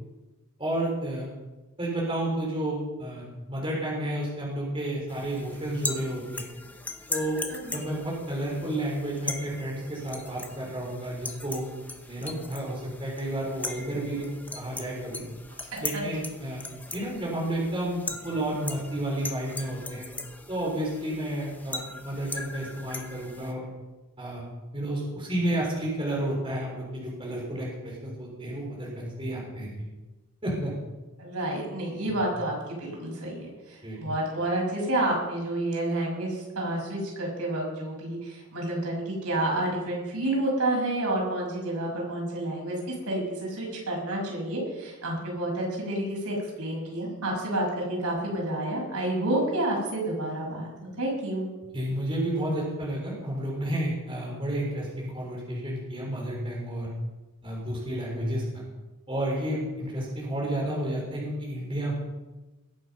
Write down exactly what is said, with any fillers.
और अ, सच बताऊँ तो जो अ, मदर टंग है उससे हम लोग के सारे इमोशंस जुड़े होते हैं। तो जब मैं बहुत कलरफुल लैंग्वेज में अपने फ्रेंड्स के साथ बात कर रहा हूँगा जिसको यू नो हो सकता है कई बार वो वल्गर भी कहा जाए कभी। अच्छा। लेकिन अ, यू नो जब हम एकदम फुल ऑन मस्ती वाली वाइब में होते हैं, तो ऑब्वियसली मैं अ, मदर टंग का इस्तेमाल करूँगा और अ, फिर उस उसी में असली कलर होता है, हम लोग के जो कलरफुल एक्सप्रेशंस होते हैं वो मदर टंग से ही आते हैं। जी। राइट, नहीं ये बात तो आपकी बिल्कुल सही है। जी। बहुत और अच्छे से आपने जो ये लैंग्वेज स्विच करते वक्त जो भी मतलब होता नहीं कि क्या डिफरेंट फील होता है और कौन सी जगह पर कौन से लैंग्वेज किस तरीके से स्विच करना चाहिए, आपने बहुत अच्छी तरीके से एक्सप्लेन किया। आपसे बात करके काफी मजा आया। आई होप कि आपसे दोबारा बात हो। Thank you. जी, मुझे भी बहुत अच्छा लगा। हम लोग ने अ, बड़े इंटरेस्टिंग कन्वर्सेशन किया मदर टंग और अ, दूसरी लैंग्वेजेज़ का। और ये इंटरेस्टिंग और ज़्यादा हो जाता है क्योंकि इंडिया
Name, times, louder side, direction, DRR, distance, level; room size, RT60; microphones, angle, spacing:
voice 1, 0.6-1.3 1.8-6.5 7.1-7.4 7.7-11.7 12.1-14.3 14.5-15.2 15.8-16.6 16.9-18.0 18.2-20.1 20.5-23.7 24.2-24.4 24.7-29.7 30.4-30.7 32.1-32.2 33.8-34.0 51.7-56.9 57.4-58.6 59.1-61.9, right 1 dB, 25° right, -3 dB, 3.9 m, -31 dB
sound 1, 5.1-23.5, left 2 dB, 10° left, 0.8 m, -39 dB
voice 2, 15.7-16.1 31.2-51.5, right 1 dB, 85° right, -2 dB, 6.4 m, -29 dB
21.0 x 7.9 x 5.6 m, 1.1 s
head